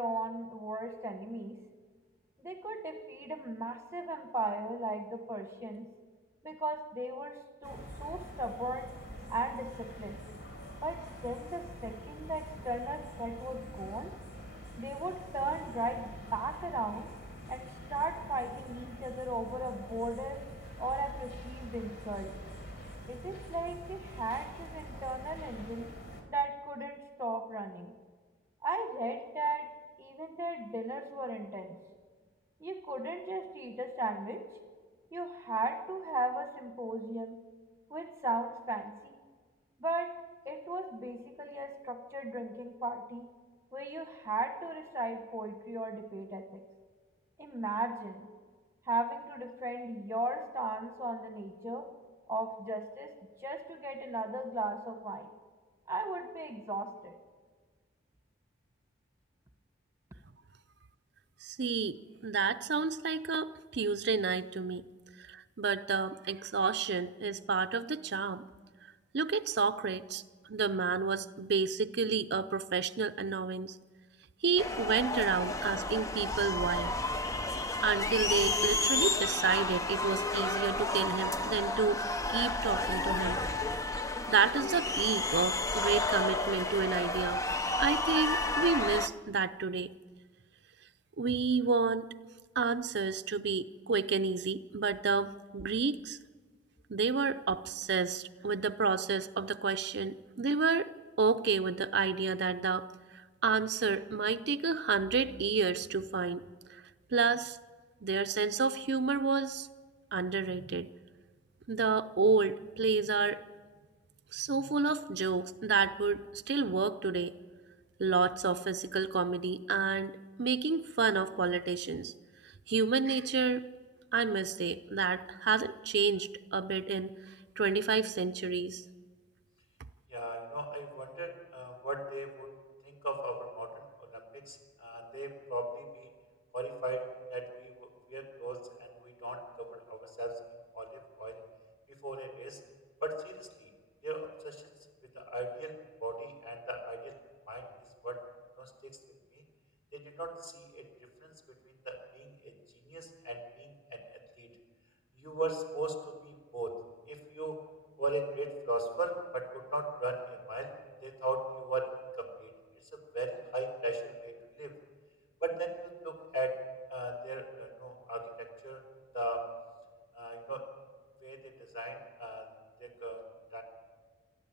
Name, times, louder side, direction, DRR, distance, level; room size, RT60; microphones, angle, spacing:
voice 1, 0.0-1.6 2.4-5.9 6.4-8.9 9.3-10.2 10.8-14.1 14.8-17.1 17.5-20.5 20.8-22.3 23.0-25.9 26.3-27.9 28.6-29.7 30.0-31.8 32.6-34.5 35.1-37.4 37.9-39.2 39.8-40.2 40.4-43.3 43.7-46.6 47.4-48.3 48.8-51.9 52.3-53.1 53.4-55.3 55.9-57.2, right 2 dB, 15° right, 5 dB, 1.3 m, -37 dB
sound 1, 7.6-26.2, equal, 60° left, 4.8 m, -46 dB
voice 2, 61.4-62.0 62.2-64.8 65.2-68.4 69.1-70.2 70.5-73.8 74.4-76.9 77.8-82.0 82.3-83.4 84.3-87.4 87.8-89.9 91.2-92.1 92.6-96.2 96.9-100.9 101.2-102.9 103.4-106.4 106.7-106.8 107.1-107.6 108.0-109.7 110.1-110.9 111.7-113.4 114.3-117.3 118.0-122.1 122.4-123.7 124.1-128.8, right 5 dB, 60° right, 10 dB, 0.6 m, -30 dB
sound 2, 74.6-89.1, left 2 dB, 15° left, 0.7 m, -32 dB
voice 3, 130.1-132.5 132.8-133.8 134.1-136.1 136.5-137.0 137.3-140.4 140.7-140.9 141.2-141.4 142.0-142.6 143.0-143.7 144.0-144.6 145.1-147.2 147.5-147.7 148.0-148.2 148.6-148.7 149.9-150.9 151.2-151.3 151.8-152.5 152.8-154.5 155.2-156.7 157.1-157.6 158.0-160.7 161.0-161.9 162.2-162.5 163.1-164.7 165.4-166.5 166.9-168.8 169.1-169.4 170.1-170.6 171.2-172.5 172.8-173.2 173.5-173.6, right 2 dB, 30° left, 3 dB, 4.0 m, -38 dB
28.0 x 13.0 x 8.9 m, 1.5 s
head